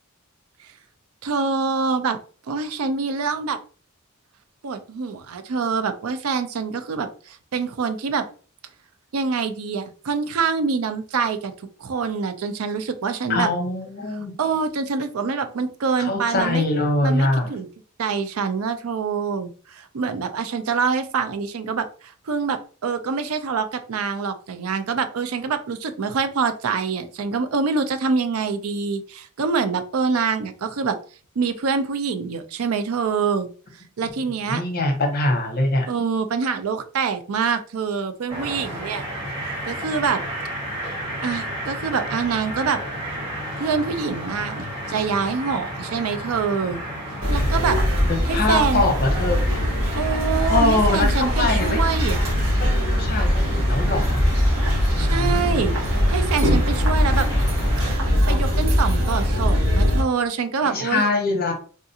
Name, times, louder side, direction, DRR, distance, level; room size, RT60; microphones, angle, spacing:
voice 1, 1.2-2.2 2.5-3.6 4.6-8.3 9.1-11.5 11.8-13.5 14.4-16.6 17.0-17.7 18.0-31.0 31.4-33.5 34.0-34.6 35.9-39.1 39.4-40.2 41.2-42.8 43.6-46.8 47.3-47.8 48.3-48.8 49.9-52.3 55.0-55.8 56.1-57.3 58.0-61.0, right 5 dB, 85° right, 9 dB, 0.5 m, -25 dB
voice 2, 13.3-14.3 16.0-17.6 34.5-35.9 47.3-47.5 48.0-49.4 50.5-52.0 52.6-54.2 55.0-55.6 60.6-61.5, left 2 dB, 45° left, 4 dB, 0.9 m, -23 dB
sound 1, 38.3-58.0, equal, 25° right, 1.5 m, -33 dB
sound 2, 47.2-60.0, equal, 65° right, 1.5 m, -21 dB
3.6 x 2.4 x 2.7 m, 0.40 s
head